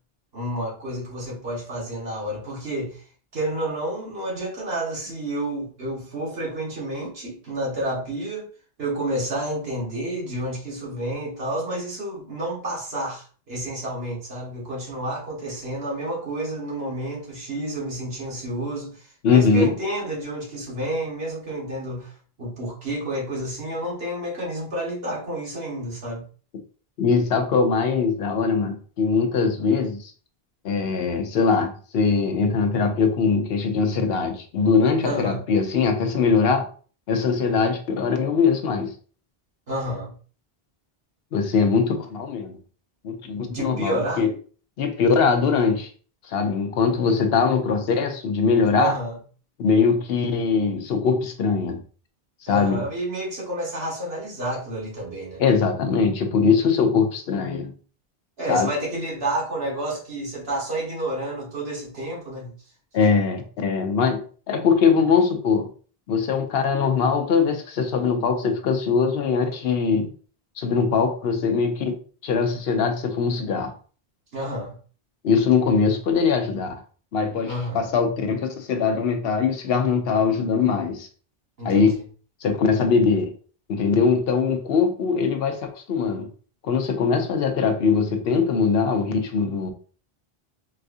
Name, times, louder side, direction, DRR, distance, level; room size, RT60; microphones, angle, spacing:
voice 1, 0.3-3.0 3.3-8.5 8.8-22.1 22.4-26.3 35.0-35.4 39.7-40.2 43.5-44.2 48.8-49.2 52.5-55.4 58.4-62.5 74.3-74.8 77.5-77.9 81.6-81.9, right 1 dB, 75° right, -4 dB, 1.5 m, -30 dB
voice 2, 19.2-19.7 27.0-30.1 30.6-36.7 37.1-38.9 41.3-42.6 43.0-44.3 44.8-45.9 46.3-48.9 49.6-51.8 52.4-52.8 55.4-57.7 58.5-58.7 62.9-64.2 64.5-65.7 66.1-70.1 70.6-71.9 72.2-73.7 75.2-76.7 77.1-81.1 81.6-81.9 82.4-83.2 83.7-86.3 86.6-89.7, left 5 dB, 75° left, 6 dB, 0.8 m, -21 dB
4.0 x 2.4 x 2.5 m, 0.40 s
omnidirectional pair, 1.0 m